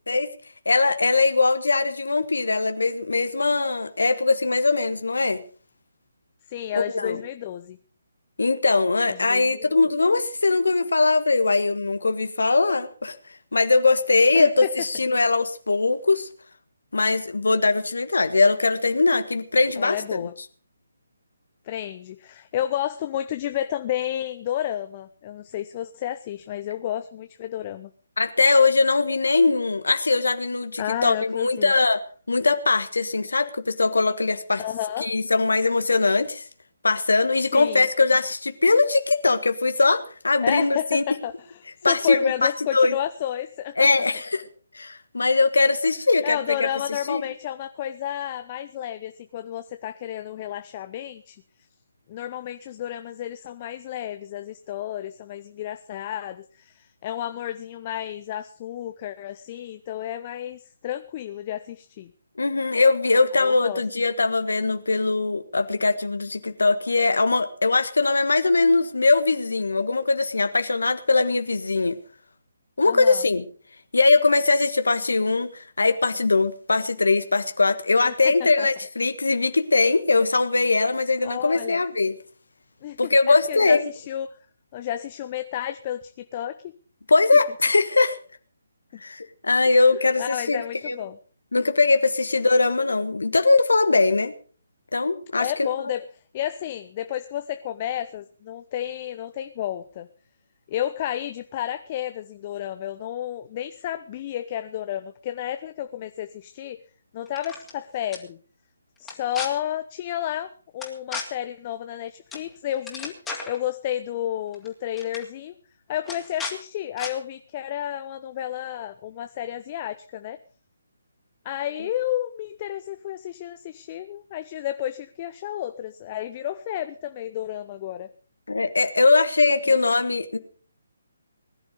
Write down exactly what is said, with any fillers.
Ela, ela é igual o Diário de Vampiro, ela é mes- mesma época, assim, mais ou menos, não é? Sim, ela Ou é de não? dois mil e doze. Então, É de a- aí todo mundo, dois mil e doze. como assim você nunca ouviu falar? Eu falei, uai, eu nunca ouvi falar. Mas eu gostei, eu tô assistindo ela aos poucos, mas vou dar continuidade. Ela eu quero terminar, que me prende Ela é boa. bastante. Prende. Eu gosto muito de ver também dorama. Eu não sei se você assiste, mas eu gosto muito de ver dorama. Até hoje eu não vi nenhum. Assim, eu já vi no Ah, eu TikTok muita, acredito. muita parte, assim, sabe? Que o pessoal coloca ali as partes Aham. que são mais emocionantes, passando. E confesso Sim. que eu já assisti pelo TikTok. Eu fui só abrindo, assim, Você parte foi um, vendo as parte dois. continuações. É, mas eu quero assistir, eu É, o quero pegar pra dorama assistir. normalmente é uma coisa mais leve, assim, quando você tá querendo relaxar a mente. Normalmente os doramas eles são mais leves, as histórias são mais engraçadas. É um amorzinho mais açúcar, assim, então é mais tranquilo de assistir. Uhum, eu vi, eu Aí tava eu outro gosto. dia, eu tava vendo pelo aplicativo do TikTok, e é uma, eu acho que o nome é mais ou menos Meu Vizinho, alguma coisa assim, Apaixonado pela Minha Vizinha. Uma coisa Aham. assim. E aí eu comecei a assistir parte um, aí parte dois, parte três, parte quatro. Eu até entrei na Netflix e vi que tem, eu salvei ela, mas eu ainda não comecei a Olha, ver. Porque eu é porque já gostei. assistiu, já assistiu metade pelo TikTok? Pois é. Ah, eu quero Ah, mas assistir, é porque muito eu bom. nunca peguei pra assistir dorama, não. E todo mundo fala bem, né? Então, acho É que bom. de- E assim, depois que você começa, não tem, não tem volta. Eu caí de paraquedas em dorama. Eu não nem sabia que era um dorama, porque na época que eu comecei a assistir, não tava essa febre. Só tinha lá uma série nova na Netflix, eu vi, eu gostei do, do trailerzinho, aí eu comecei a assistir. Aí eu vi que era uma novela, uma série asiática, né? Aí eu me interessei, fui assistindo, assistindo, aí depois tive que achar outras. Aí virou febre também, dorama agora. é, é, eu achei aqui o nome.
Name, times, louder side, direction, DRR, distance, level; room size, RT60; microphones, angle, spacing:
voice 1, 0.6-5.4 6.7-7.2 8.4-13.1 13.5-16.3 16.9-20.2 28.2-32.0 32.3-34.6 35.0-36.4 36.8-41.0 41.8-42.9 43.8-44.5 44.7-46.4 47.1-47.2 62.4-72.0 72.8-73.4 73.9-82.2 83.0-83.8 87.1-88.2 89.0-91.0 91.5-94.3 94.9-95.7 121.8-121.9 128.5-130.4, left 3 dB, 65° left, 9 dB, 1.5 m, -21 dB
voice 2, 6.5-7.8 9.1-9.8 14.3-14.9 19.8-20.3 21.6-27.9 30.8-31.7 34.6-35.1 37.5-37.9 40.4-41.3 41.8-43.9 46.2-51.4 52.1-62.1 63.3-63.8 72.8-73.2 78.0-78.7 81.2-81.8 82.8-84.3 84.7-86.7 89.7-89.8 90.2-91.2 95.4-96.0 96.3-100.1 100.7-106.8 107.1-108.4 109.0-113.1 113.5-115.5 115.9-120.4 121.4-128.1 129.7-129.8, left 11 dB, 30° left, 10 dB, 0.8 m, -31 dB
weapon handling mechanical noises, 107.3-107.7 108.1-108.2 109.0-109.5 110.8-111.2 112.3-112.5 112.7-113.6 114.5-114.7 114.9-115.2 116.1-116.6 117.0-117.1, left 4 dB, 5° left, 2.9 m, -34 dB
20.5 x 11.0 x 5.3 m, 0.41 s
figure-of-eight pair, 145°, 0 cm